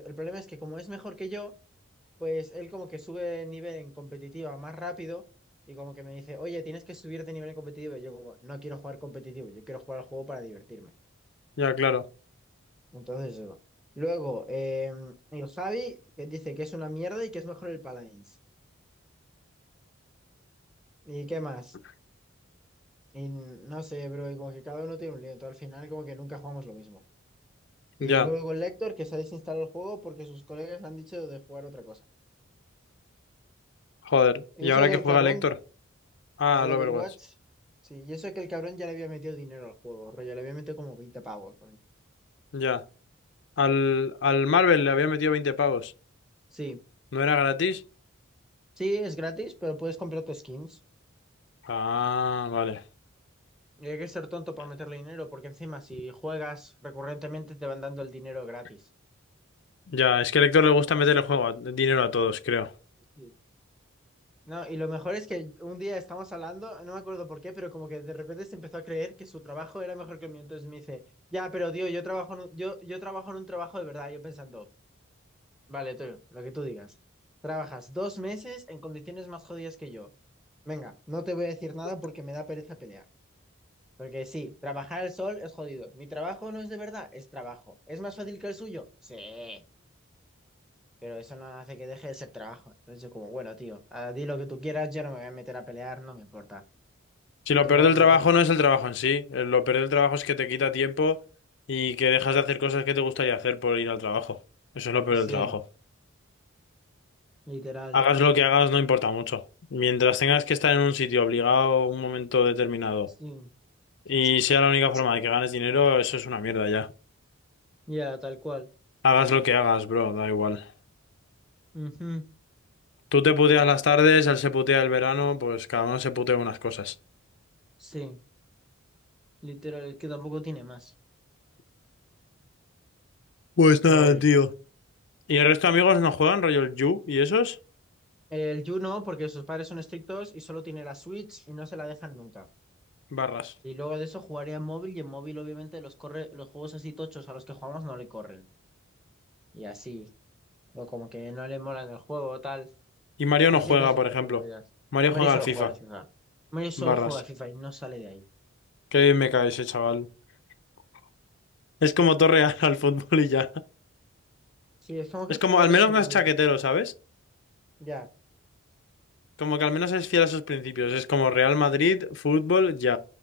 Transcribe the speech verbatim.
El problema es que como es mejor que yo, pues él como que sube de nivel en competitiva más rápido y como que me dice, oye, tienes que subir de nivel en competitivo. Y yo como, no quiero jugar competitivo, yo quiero jugar al juego para divertirme. Ya, claro. Entonces eso. Luego, eh, el Javi que dice que es una mierda y que es mejor el Paladins. ¿Y qué más? Y no sé, bro, y como que cada uno tiene un lío. Al final como que nunca jugamos lo mismo. Ya. Luego el Lector que se ha desinstalado el juego porque sus colegas le han dicho de jugar otra cosa. Joder, ¿y, ¿y ahora que juega cabrón, Lector? Ah, al Overwatch. Overwatch. Sí, y eso es que el cabrón ya le había metido dinero al juego, rollo, le había metido como veinte pavos. ¿no? Ya. Al, al Marvel le había metido veinte pavos. Sí. ¿No era gratis? Sí, es gratis, pero puedes comprar tus skins. Ah, vale. Y hay que ser tonto para meterle dinero, porque encima si juegas recurrentemente te van dando el dinero gratis. Ya, es que a Lector le gusta meter el juego a, dinero a todos, creo. Sí. No, y lo mejor es que un día estamos hablando, no me acuerdo por qué, pero como que de repente se empezó a creer que su trabajo era mejor que el mío. Entonces me dice, ya, pero tío, yo trabajo en un, yo, yo trabajo en un trabajo de verdad. Yo pensando, vale, tío, lo que tú digas. Trabajas dos meses en condiciones más jodidas que yo. Venga, no te voy a decir nada porque me da pereza pelear. Porque sí, trabajar al sol es jodido. Mi trabajo no es de verdad, es trabajo. ¿Es más fácil que el suyo? Sí. Pero eso no hace que deje de ser trabajo. Entonces yo como, bueno, tío, di lo que tú quieras, yo no me voy a meter a pelear, no me importa. Si lo peor del trabajo no es el trabajo en sí. Lo peor del trabajo es que te quita tiempo y que dejas de hacer cosas que te gustaría hacer por ir al trabajo. Eso es lo peor del sí. trabajo. Literal. Hagas lo que hagas, no importa mucho. Mientras tengas que estar en un sitio obligado un momento determinado sí. y sea la única forma de que ganes dinero, eso es una mierda ya. Ya, yeah, tal cual. Hagas lo que hagas, bro, da igual. Uh-huh. Tú te puteas las tardes, él se putea el verano, pues cada uno se putea unas cosas. Sí. Literal, es que tampoco tiene más. Pues nada, tío. ¿Y el resto de amigos no juegan, rollo el Yu y esos? El Yu no, porque sus padres son estrictos y solo tiene la Switch y no se la dejan nunca. Barras. Y luego de eso jugaría en móvil y en móvil obviamente los corre los juegos así tochos a los que jugamos no le corren. Y así. O como que no le mola en el juego o tal. Y Mario no y juega, por ejemplo. Mario juega al FIFA. FIFA. Mario solo Barras. juega al FIFA y no sale de ahí. Qué bien me cae ese chaval. Es como Torreal al fútbol y ya. Sí, es como, que es como al menos más chaquetero, ¿sabes? Ya. Como que al menos es fiel a sus principios. Es como Real Madrid, fútbol, ya.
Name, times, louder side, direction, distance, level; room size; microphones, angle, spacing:
voice 1, 0.0-1.5 2.2-5.2 5.7-10.9 12.9-13.6 14.0-18.2 21.0-21.7 23.1-27.0 28.0-32.0 34.6-35.4 36.5-37.3 37.9-41.8 46.5-46.8 48.8-50.8 53.8-58.8 63.2-63.3 64.5-71.0 71.3-74.7 75.7-76.9 77.4-80.1 80.7-83.0 84.0-89.6 91.0-96.6 97.6-98.2 105.1-105.6 107.5-108.0 113.2-113.5 117.9-118.7 121.7-122.3 127.8-128.2 129.4-130.9 133.9-134.2 138.3-142.5 143.6-148.5 149.5-150.1 150.7-152.7 153.5-154.6 155.1-156.0 156.5-158.2 164.8-166.3 167.8-168.1, equal, 5° right, 0.7 m, -36 dB
voice 2, 11.6-12.0 28.0-28.3 34.1-35.5 36.4-37.0 42.5-42.8 43.6-45.9 47.1-47.8 51.6-52.8 59.9-62.7 97.5-101.2 101.7-104.4 104.8-105.5 107.9-109.4 109.7-113.1 114.1-116.9 119.0-120.6 123.1-126.9 133.6-134.5 135.3-137.6 143.1-143.5 153.2-154.4 154.9-155.7 156.8-157.1 158.9-160.1 161.8-163.5 165.4-166.9 169.4-173.0, left 5 dB, 60° left, 0.4 m, -22 dB
7.4 x 3.2 x 4.6 m
head